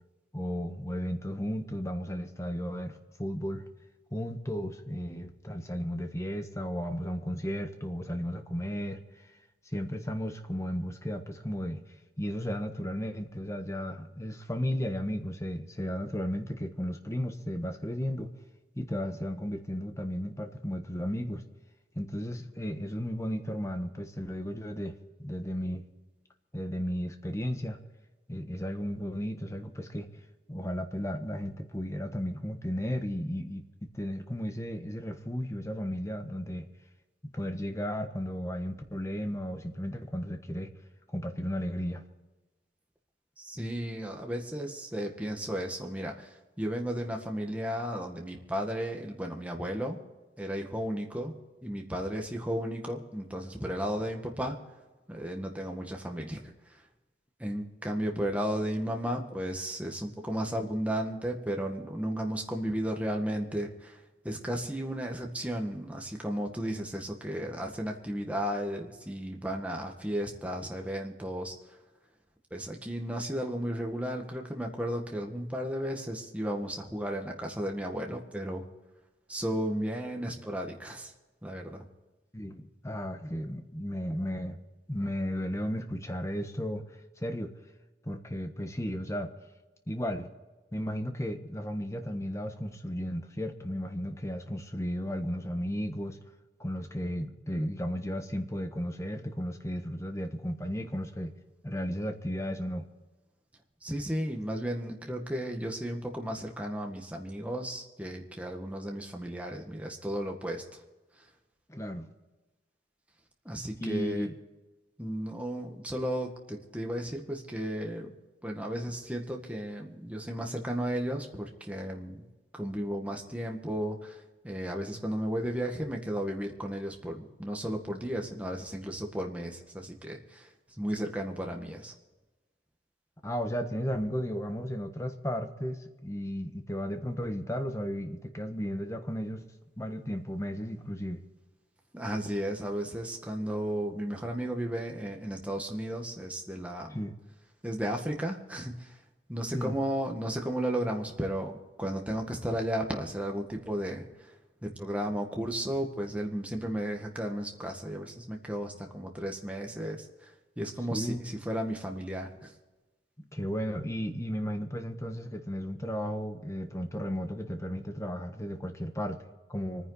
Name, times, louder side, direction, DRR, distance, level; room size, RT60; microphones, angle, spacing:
voice 1, 0.3-3.6 4.1-9.3 9.7-11.8 12.2-18.3 18.7-21.4 21.9-25.8 26.5-27.8 28.3-30.1 30.5-36.7 37.3-40.7 41.1-42.0 82.3-84.6 84.9-86.8 87.2-87.5 88.0-89.3 89.9-90.3 90.7-96.2 96.6-101.3 101.6-102.9 111.7-112.1 113.8-114.3 133.2-139.4 139.8-141.2 146.9-147.2 149.5-149.8 160.9-161.2 163.2-169.9, equal, 15° left, 6 dB, 1.2 m, -34 dB
voice 2, 43.4-50.0 50.4-51.4 51.6-54.6 55.1-56.8 57.4-71.5 72.5-78.6 79.3-81.1 81.4-81.8 103.8-110.8 113.5-114.3 115.0-118.1 118.4-122.2 122.5-130.5 130.8-131.9 141.9-147.0 147.6-149.0 149.3-154.3 154.6-160.3 160.6-162.5, equal, 10° right, 2 dB, 1.7 m, -34 dB
25.5 x 10.0 x 4.1 m, 1.2 s
head